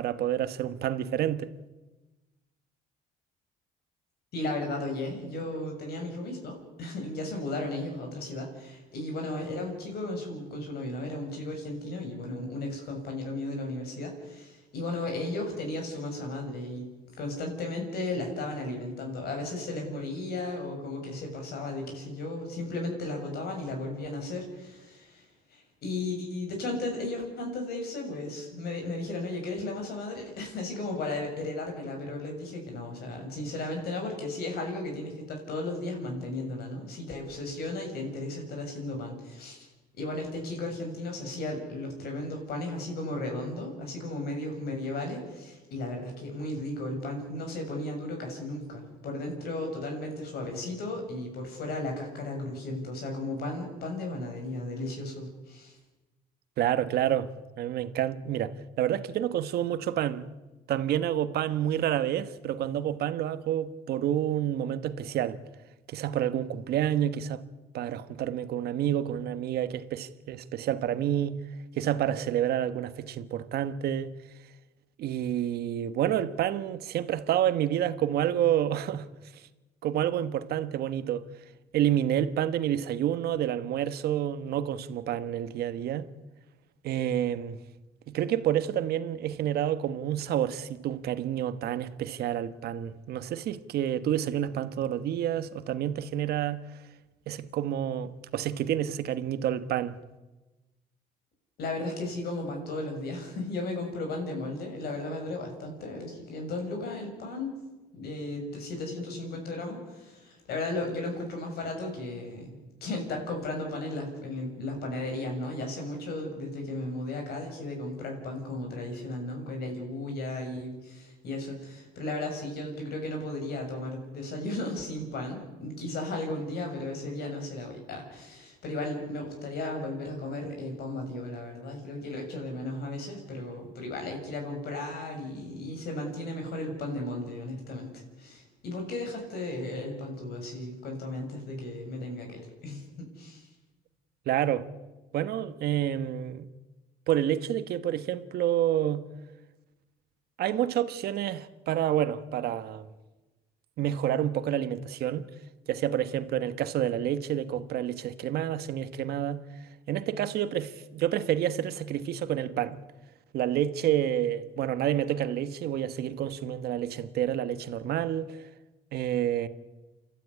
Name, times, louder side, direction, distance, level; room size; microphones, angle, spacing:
voice 1, 0.0-1.5 56.6-57.3 57.6-60.3 60.7-65.4 65.9-67.4 67.7-71.4 71.8-74.1 75.0-79.1 79.8-81.2 81.7-86.1 86.8-87.6 88.1-96.7 97.3-100.0 144.3-144.7 145.1-146.5 147.1-149.1 150.4-152.9 153.8-155.3 155.7-159.4 159.9-162.8 163.3-168.5 168.9-169.5, right 11 dB, 70° right, 1.3 m, -29 dB
voice 2, 4.3-16.9 17.2-39.7 40.0-55.8 101.6-107.5 107.9-143.5, left 2 dB, 65° left, 6.9 m, -35 dB
29.0 x 13.0 x 9.7 m
cardioid pair, 110°, 17 cm